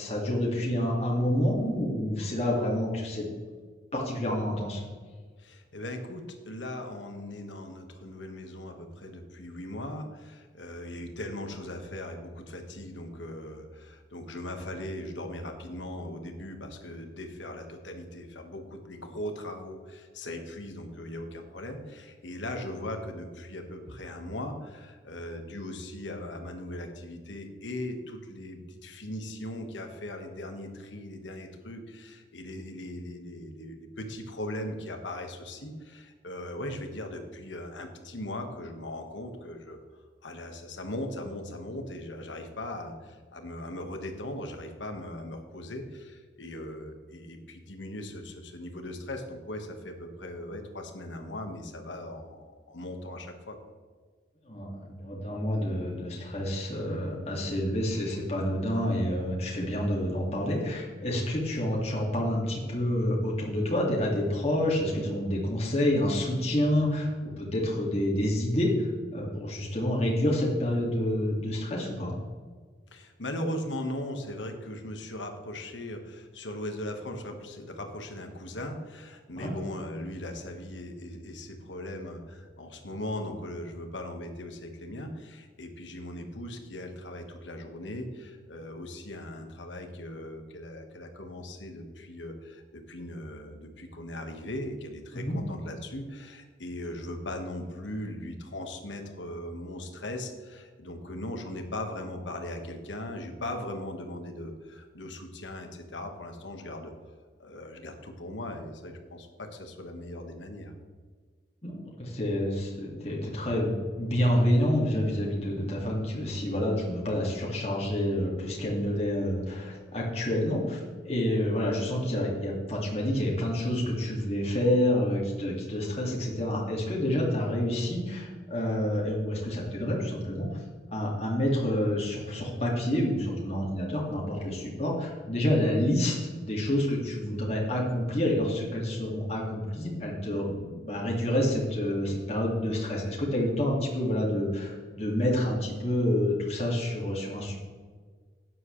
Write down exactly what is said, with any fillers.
Ça dure depuis un un moment ou c'est là vraiment que c'est particulièrement intense? Eh ben, écoute, là, on est dans notre nouvelle maison à peu près depuis huit mois. Heu, il y a eu tellement de choses à faire et beaucoup de fatigue donc heu, donc je m'affalais, je dormais rapidement au début parce que défaire la totalité, faire beaucoup de les gros travaux, ça épuise donc heu, il y a aucun problème et là, je vois que depuis à peu près un mois, heu, dû aussi à à ma nouvelle activité et toutes les petites finitions qu'il y a à faire, les derniers tris, les derniers trucs et les les les les les les petits problèmes qui apparaissent aussi, heu, ouais, je vais dire depuis, heu, un petit mois que je me rends compte que je ah là, ça ça monte, ça monte, ça monte et j'a j'arrive pas à à me à me redétendre, j'arrive pas à me à me reposer et heu et et puis diminuer ce ce ce niveau de stress donc ouais, ça fait à peu près, heu, ouais, trois semaines, un mois, mais ça va en en montant à chaque fois, quoi. Un un mois de de stress, heu, assez élevé, c'est c'est pas anodin et heu, tu fais bien de d'en parler. Est-ce que tu en tu en parles un petit peu, heu, autour de toi, des à des proches? Est-ce qu'ils ont des conseils, un soutien ou peut-être des des idées, heu, pour justement réduire cette période de de stress ou pas? Malheureusement non, c'est vrai que je me suis rapproché, heu, sur l'ouest de la France, je me suis rapproché d'un cousin, mais Ouais. bon, heu, lui il a sa vie et et et ses problèmes, heu, en ce moment donc heu, je veux pas l'embêter aussi avec les miens et puis j'ai mon épouse qui elle travaille toute la journée, heu, aussi un travail que qu'elle a qu'elle a commencé depuis, heu, depuis une, heu, depuis qu'on est arrivé et qu'elle est très Mmh. contente là-dessus et heu, je veux pas non plus lui transmettre, heu, mon stress donc heu, non, j'en ai pas vraiment parlé à quelqu'un, j'ai pas vraiment demandé de de soutien et cetera. Pour l'instant, je garde, heu, je garde tout pour moi et c'est vrai que je pense pas que ça soit la meilleure des manières. Non, en tout cas, c'est c'est tu es très bienveillant déjà vis-à-vis de de ta femme qui aussi, voilà, tu ne veux pas la surcharger, heu, plus qu'elle ne l'est, heu, actuellement et heu, voilà, je sens qu'il y a il y a enfin, tu m'as dit qu'il y avait plein de choses que tu voulais faire, heu, qui te qui te stressent et cetera. Est-ce que déjà tu as réussi, heu et ou est-ce que ça t'aiderait tout simplement à à mettre, heu, sur sur papier ou sur ton ordinateur, peu importe le support, déjà la liste des choses que tu voudrais accomplir et lorsqu'elles seront accomplies, elles te bah, réduirait cette, heu, cette période de stress. Est-ce que tu as eu le temps un petit peu, voilà, de de mettre un petit peu, heu, tout ça sur, sur un support?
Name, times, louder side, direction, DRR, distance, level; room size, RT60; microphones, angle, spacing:
voice 1, 0.0-3.2 3.9-4.8 54.5-72.1 79.4-79.5 95.2-95.4 111.6-130.6 130.9-147.6, left 1 dB, 35° left, -3 dB, 2.3 m, -28 dB
voice 2, 5.4-39.8 40.2-53.6 72.9-106.9 107.4-110.7, left 1 dB, 85° left, 4 dB, 1.6 m, -39 dB
12.5 x 9.6 x 3.3 m, 1.5 s
head